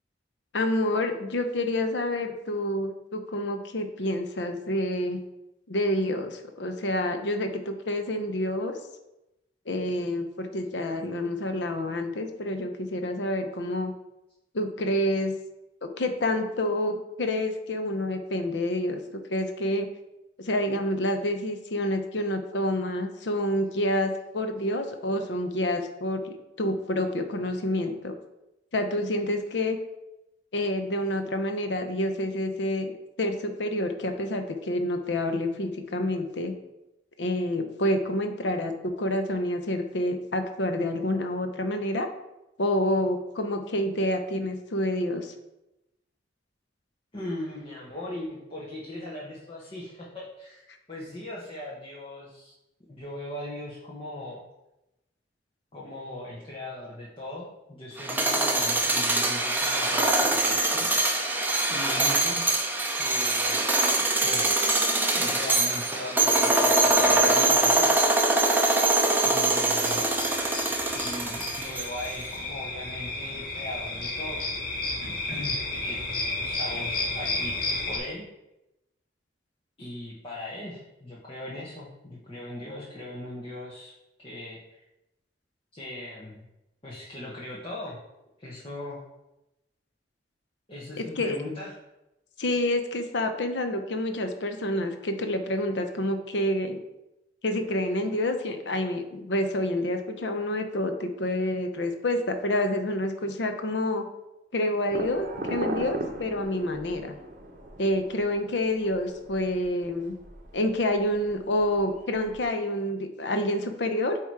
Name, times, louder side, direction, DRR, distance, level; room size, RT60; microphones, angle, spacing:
voice 1, 0.5-5.2 5.7-8.8 9.7-13.9 14.5-15.3 15.8-19.9 20.4-28.2 28.7-29.8 30.5-36.5 37.2-42.1 42.6-45.3 91.0-91.4 92.4-96.8 97.4-104.1 104.5-107.2 107.8-110.2 110.5-114.2, left 1 dB, 70° left, 6 dB, 0.7 m, -28 dB
voice 2, 47.1-52.5 52.9-54.4 55.7-60.9 61.7-62.4 62.9-64.8 65.1-67.9 69.2-70.0 70.9-74.4 75.0-76.0 76.4-77.5 77.9-78.2 79.8-83.9 84.2-84.8 85.7-86.4 86.8-88.0 88.4-89.0 90.7-91.7, left 1 dB, 30° left, -5 dB, 1.1 m, -39 dB
sound 1, 58.0-72.1, right 2 dB, 10° right, 0.7 m, -23 dB
sound 2, 69.8-78.0, left 2 dB, 55° left, 1.4 m, -32 dB
sound 3, 104.9-112.4, right 1 dB, 50° right, 0.9 m, -38 dB
8.2 x 3.0 x 4.7 m, 0.93 s
head